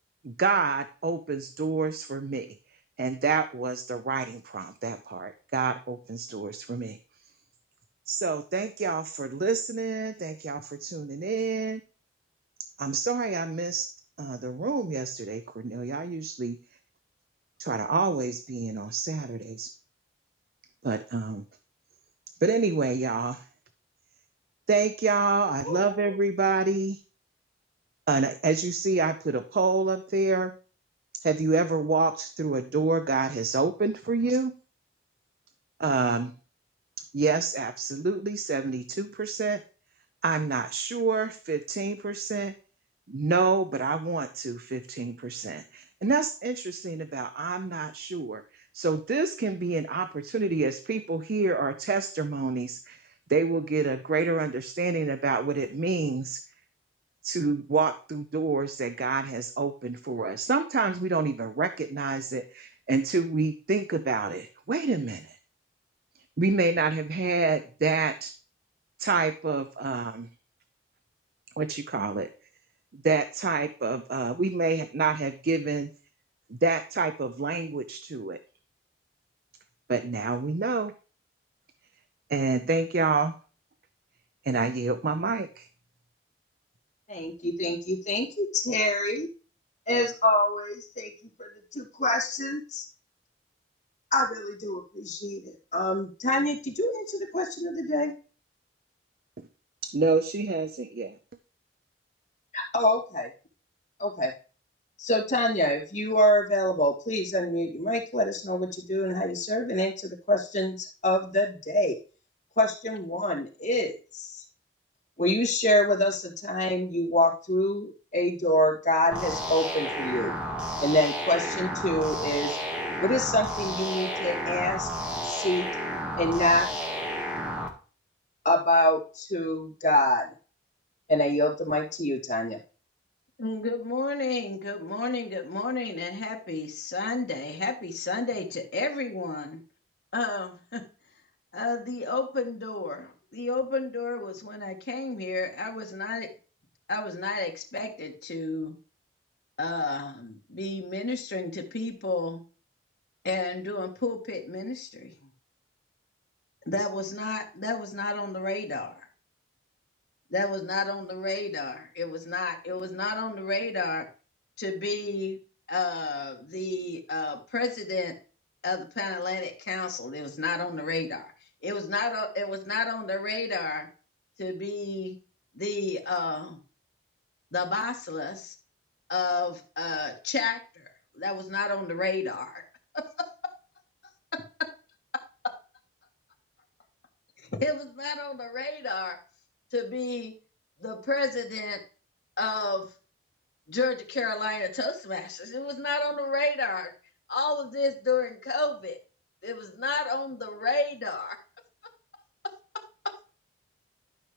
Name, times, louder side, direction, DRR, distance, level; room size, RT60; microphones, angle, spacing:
voice 1, 0.2-2.5 3.0-7.0 8.1-11.8 12.8-13.9 14.2-16.6 17.6-19.7 20.8-21.4 22.4-23.4 24.7-27.0 28.1-30.5 31.2-34.5 35.8-36.3 37.1-39.6 40.2-42.5 43.1-48.4 48.7-53.0 53.3-56.4 57.2-65.4 66.4-68.3 69.0-70.3 71.6-72.3 72.9-75.9 76.5-78.4 79.9-80.9 82.3-83.3 84.4-85.7 99.4-99.5 99.8-101.2, right 4 dB, 60° right, 11 dB, 0.6 m, -27 dB
voice 2, 25.5-25.8 87.1-89.3 89.9-91.1 91.4-92.9 94.1-98.1 102.5-103.3 104.0-104.3 105.0-112.0 112.6-114.4 115.2-120.3 120.8-122.6 123.0-124.9 125.2-125.7 126.2-126.7 128.4-130.2 131.1-132.6, left 1 dB, 45° left, -1 dB, 2.4 m, -26 dB
sound 1, 119.1-127.7, equal, 5° right, 1.7 m, -32 dB
voice 3, 133.4-139.6 140.1-140.9 141.5-146.3 146.9-148.7 149.6-152.4 153.2-155.1 156.7-158.9 160.3-164.1 164.6-165.4 165.7-168.1 168.6-171.3 171.6-173.9 174.4-175.2 175.5-176.6 177.5-178.5 179.1-180.6 181.1-182.6 182.9-183.0 184.3-184.4 187.5-189.2 189.7-190.3 190.8-191.8 192.4-192.9 193.7-196.9 197.3-199.0 199.4-201.4, left 3 dB, 65° left, 1 dB, 1.5 m, -31 dB
12.0 x 5.8 x 3.3 m, 0.35 s
head